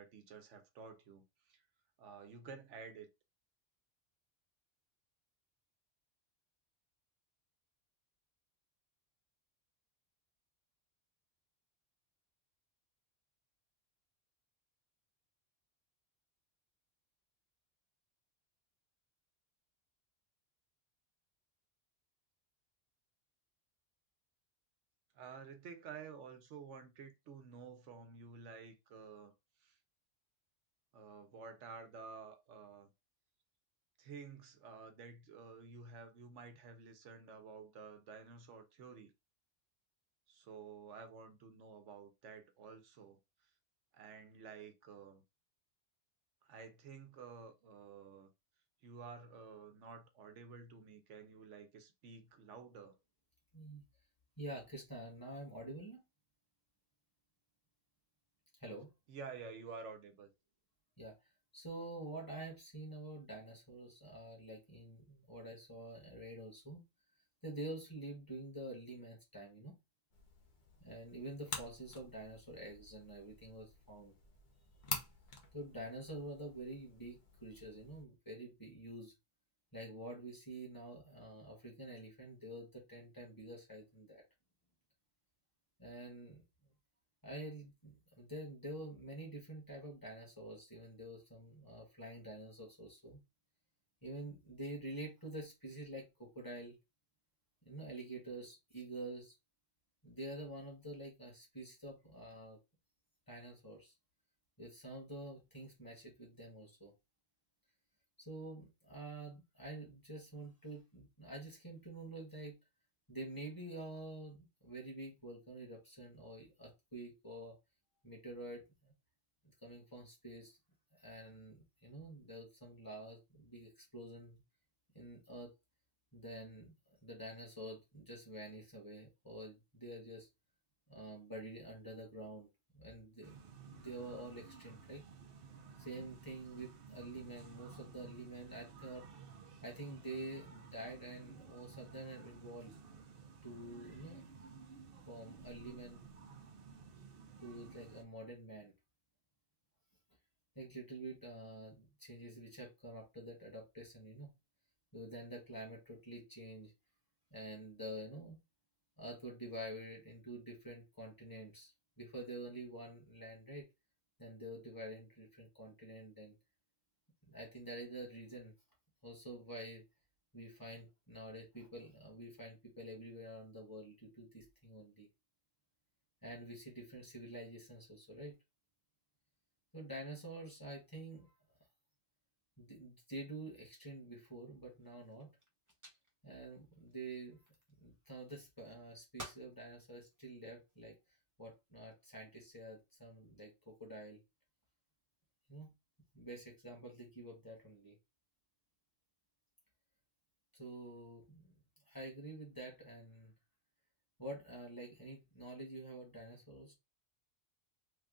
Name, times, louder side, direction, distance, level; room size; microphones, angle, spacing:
voice 1, 0.0-1.6 2.0-3.1 25.1-29.3 29.6-29.8 30.9-32.9 34.0-39.1 40.3-43.5 43.9-45.2 46.4-48.3 48.8-53.0 59.1-60.3, right 5 dB, 90° right, 1.1 m, -52 dB
voice 2, 54.4-56.0 58.6-58.9 61.0-61.1 61.5-66.8 67.4-69.8 70.8-74.1 75.5-79.1 79.7-84.2 85.8-86.7 87.2-93.2 94.0-96.8 97.6-99.3 100.0-102.6 103.3-103.9 104.6-106.9 108.2-112.6 113.1-117.5 118.0-118.9 119.6-120.6 121.0-124.4 124.9-125.5 126.1-126.7 127.0-130.3 130.9-132.5 132.7-133.4 133.7-135.0 135.8-139.1 139.6-142.8 143.4-144.2 145.1-146.3 147.4-148.7 150.5-154.3 154.9-156.7 157.3-158.4 159.0-161.7 162.0-163.6 164.2-166.3 167.2-168.5 169.0-169.8 170.3-175.1 176.2-178.3 179.7-181.3 182.6-185.3 186.2-187.4 187.8-190.9 191.4-194.2 195.5-195.7 196.1-198.0 200.5-201.5 201.9-203.3 204.2-206.7, right 1 dB, 20° left, 1.3 m, -48 dB
sound 1, 70.1-78.0, left 4 dB, 50° left, 0.8 m, -49 dB
sound 2, 133.2-148.0, right 5 dB, 60° right, 0.8 m, -55 dB
sound 3, 184.8-187.8 188.3-188.9 189.2-189.5 190.1-190.8 191.5-191.9, equal, 15° right, 0.9 m, -55 dB
3.2 x 2.3 x 3.6 m
omnidirectional pair, 1.2 m